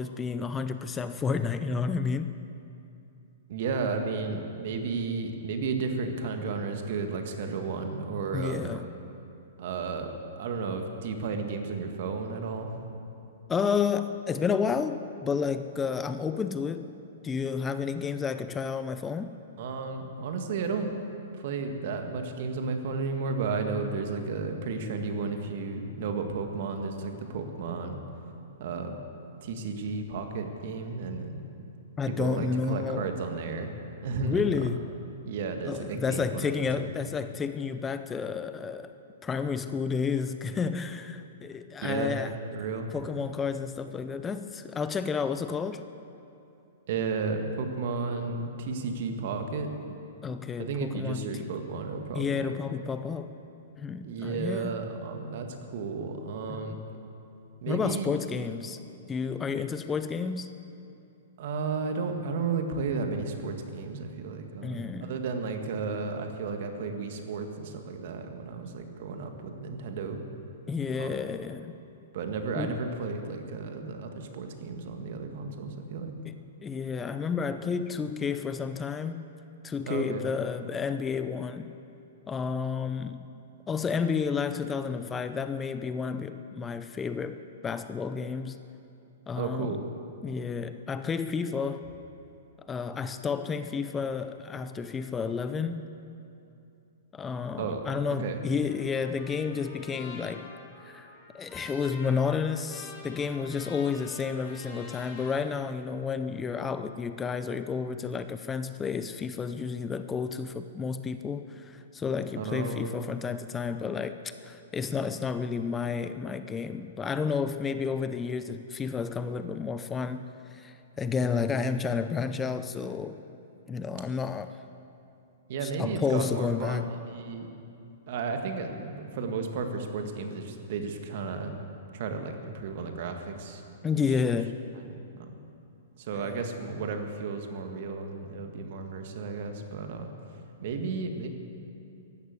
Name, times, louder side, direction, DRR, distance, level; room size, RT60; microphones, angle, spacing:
voice 1, 0.0-2.3 8.3-8.9 13.5-17.0 17.2-19.3 32.0-33.1 34.2-34.9 35.7-38.9 39.2-42.4 42.9-45.8 50.2-51.5 52.1-53.3 53.8-54.7 56.5-56.8 57.7-58.8 59.1-60.5 64.6-65.1 70.7-71.7 72.5-72.8 76.3-76.4 76.6-79.3 79.6-81.7 82.3-83.2 83.7-88.6 89.3-89.8 90.2-91.9 92.7-95.9 97.1-100.5 100.8-123.2 123.7-124.6 125.6-126.9 133.8-134.7 136.1-136.4, left 5 dB, 15° left, 10 dB, 0.6 m, -31 dB
voice 2, 3.5-8.8 9.6-12.7 19.6-20.9 21.4-28.0 28.6-28.9 29.4-31.4 32.0-33.7 34.0-34.7 35.2-36.9 41.8-42.2 42.5-42.9 46.9-50.0 50.6-52.9 54.0-56.8 57.6-58.1 61.4-70.2 71.0-71.2 72.1-76.1 77.6-77.8 79.9-80.3 89.4-89.8 97.6-97.8 98.2-98.4 112.4-112.9 121.2-121.5 125.5-127.5 128.1-131.6 131.9-133.6 133.9-134.0 134.9-135.4 136.0-140.1 140.6-141.3, right 4 dB, 55° right, 5 dB, 1.8 m, -33 dB
Trumpet, 98.7-105.4, left 3 dB, 35° left, 3.9 m, -47 dB
14.5 x 11.5 x 8.0 m, 2.7 s
hypercardioid pair, 115°, 0 cm